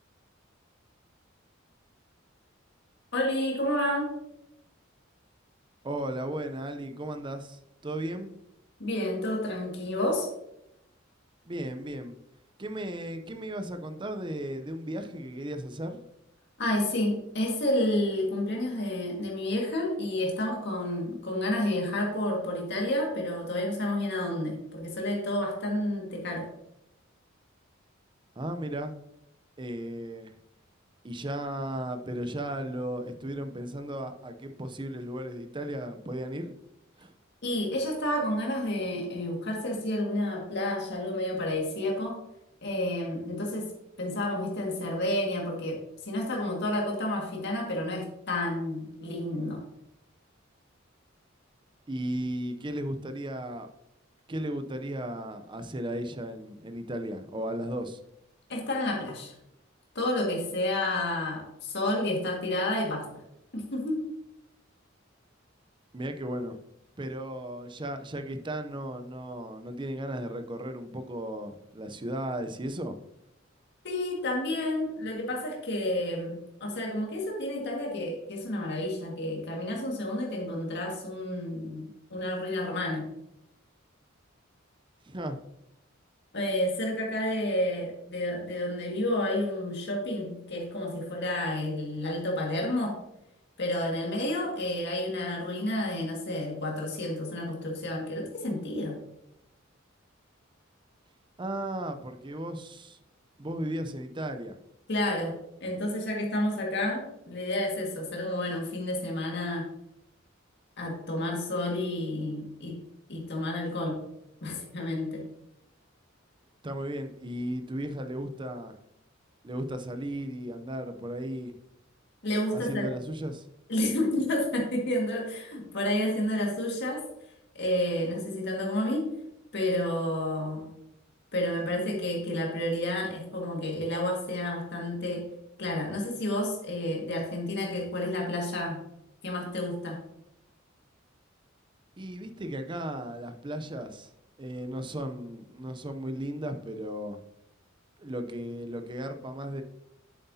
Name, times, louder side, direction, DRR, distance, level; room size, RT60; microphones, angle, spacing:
voice 1, 3.1-4.1 8.8-10.3 16.6-26.5 37.4-42.2 42.6-43.7 44.0-49.6 58.5-59.3 60.0-63.1 63.5-64.0 73.8-83.1 86.3-93.0 93.6-99.0 104.9-109.7 110.8-112.8 113.1-114.0 114.4-115.3 122.2-122.9 123.7-127.0 127.6-129.1 129.5-130.7 131.3-135.3 135.6-138.8 139.2-140.0, left 1 dB, 60° left, -1 dB, 1.9 m, -30 dB
voice 2, 5.8-8.3 11.5-12.2 12.6-16.0 28.4-29.0 29.6-30.3 31.0-36.5 37.0-37.1 51.9-53.7 54.3-58.0 65.9-66.6 67.0-73.0 85.0-85.4 101.4-103.0 103.4-104.6 116.6-118.8 119.4-121.5 122.5-123.5 142.0-144.1 144.4-147.2 148.0-149.6, right 1 dB, 25° right, 8 dB, 0.6 m, -35 dB
8.1 x 7.5 x 2.8 m, 0.81 s
head